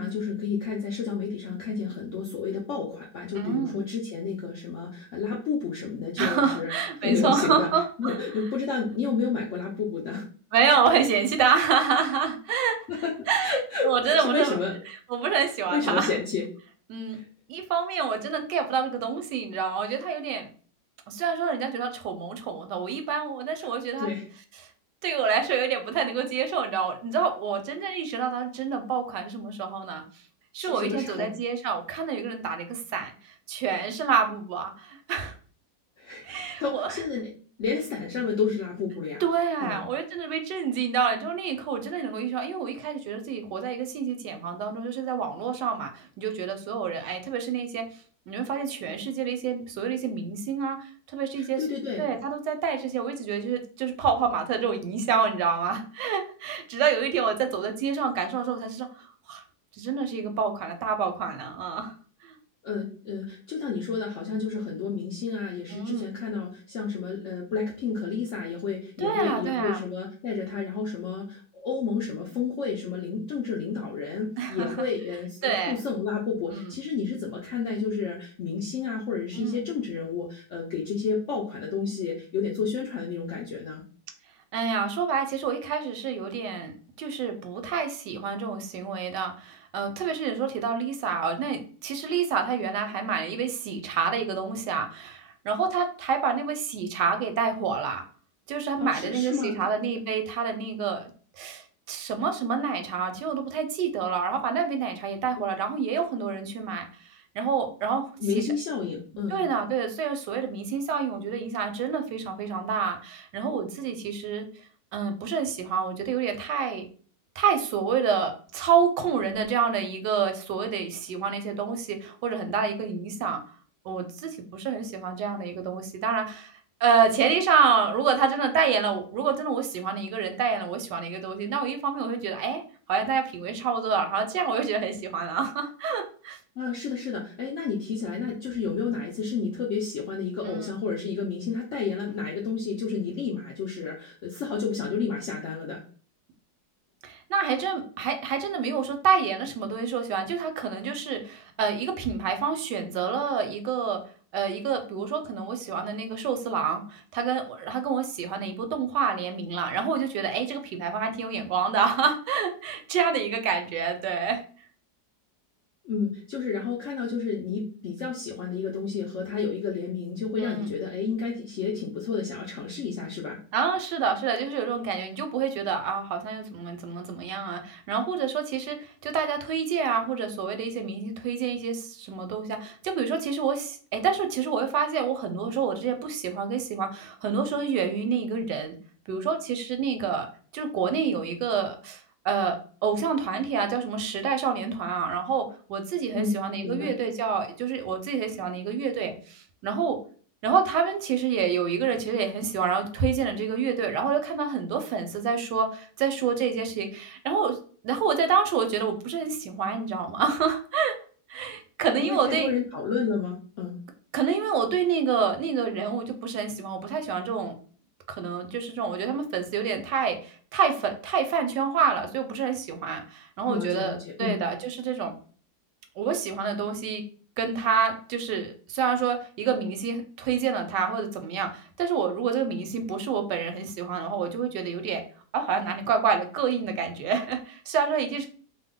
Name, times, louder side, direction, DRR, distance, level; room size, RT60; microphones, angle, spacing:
voice 1, 0.0-6.7 7.0-7.7 8.0-10.2 12.9-13.1 13.4-14.7 15.7-16.4 24.0-24.2 30.6-31.3 36.0-37.3 37.6-39.2 39.6-39.8 51.4-52.0 62.6-83.8 98.8-99.6 108.2-109.4 136.6-145.8 165.8-173.4 196.1-196.3 196.6-196.9 211.9-213.7 223.5-224.4, left 6 dB, 75° left, -1 dB, 0.6 m, -30 dB
voice 2, 3.3-3.8 6.2-8.2 10.5-12.8 13.3-13.6 13.8-14.6 15.1-16.1 16.9-17.2 17.5-20.5 21.1-24.1 25.0-30.0 30.5-35.3 36.2-37.0 39.2-47.8 48.3-50.8 51.1-51.6 52.0-59.4 59.8-61.9 62.2-62.4 65.7-66.1 69.0-69.8 74.4-74.8 75.4-75.8 76.5-76.8 79.3-79.6 84.5-98.0 98.5-101.1 101.4-106.8 107.3-108.4 109.3-114.4 114.9-116.8 117.4-123.4 123.8-126.5 126.8-132.6 132.9-136.4 140.4-140.7 147.0-154.0 154.3-164.4 170.4-170.7 173.5-188.8 189.1-190.3 190.5-192.0 192.2-192.6 192.8-200.0 200.4-207.6 207.8-210.9 211.3-212.5 214.1-217.5 218.1-225.1 226.0-227.0 227.4-235.0 235.3-238.3, right 6 dB, 85° right, 6 dB, 1.2 m, -27 dB
2.8 x 2.2 x 3.5 m, 0.43 s
omnidirectional pair, 1.8 m